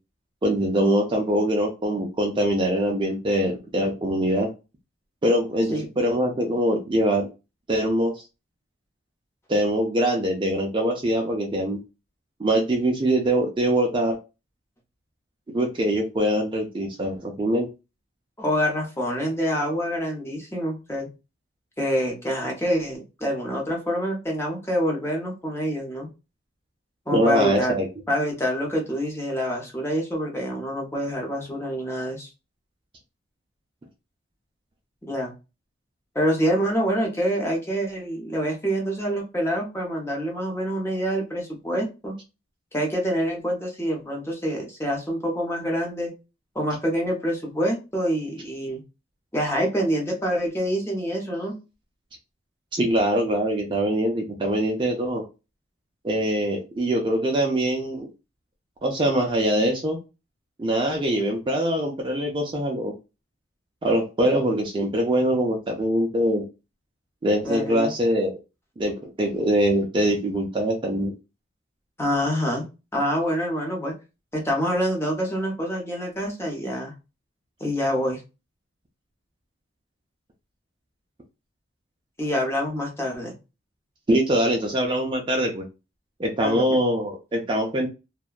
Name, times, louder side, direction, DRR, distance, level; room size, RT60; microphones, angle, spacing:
voice 1, 0.4-4.5 5.2-7.3 7.7-8.2 9.5-11.8 12.4-14.2 15.5-17.7 27.1-27.9 52.7-55.2 56.0-58.1 58.8-60.0 60.6-62.9 63.8-66.4 67.2-68.3 68.8-71.1 84.1-85.6 86.2-87.9, right 1 dB, 25° right, 1 dB, 0.4 m, -23 dB
voice 2, 18.4-21.1 21.8-26.1 27.1-27.8 28.1-32.3 35.1-35.3 36.1-42.1 42.7-46.1 46.5-48.8 49.3-51.5 67.4-67.9 72.0-72.6 72.9-73.9 74.3-76.9 77.6-78.2 82.2-83.3 86.4-86.8, equal, 15° left, -1 dB, 0.7 m, -26 dB
2.7 x 2.1 x 2.3 m, 0.28 s
head